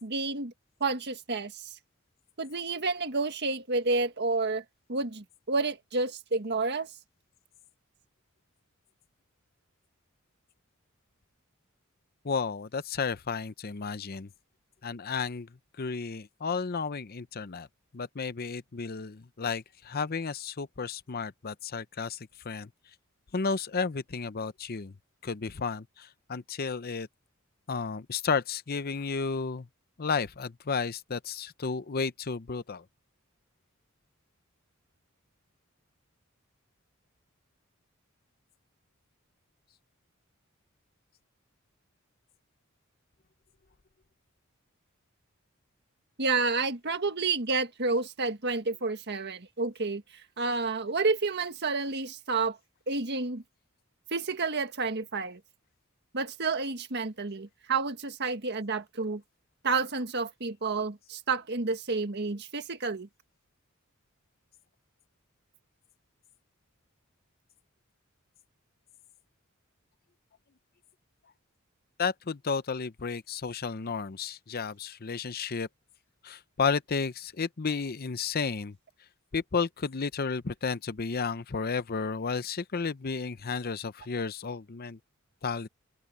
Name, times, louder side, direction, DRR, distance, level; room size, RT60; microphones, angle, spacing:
voice 1, 0.0-0.5 0.8-1.7 2.4-4.6 4.9-6.9 46.2-50.0 50.4-52.6 52.9-53.4 54.1-55.4 56.1-59.2 59.6-63.1, right 3 dB, 55° right, 1.7 m, -30 dB
voice 2, 12.2-14.3 14.8-15.5 15.8-17.7 17.9-22.7 23.3-24.9 25.2-27.1 27.7-29.7 30.0-32.8 72.0-75.7 76.2-78.8 79.3-85.0 85.4-85.7, left 5 dB, 45° left, 0.7 m, -32 dB
open air
head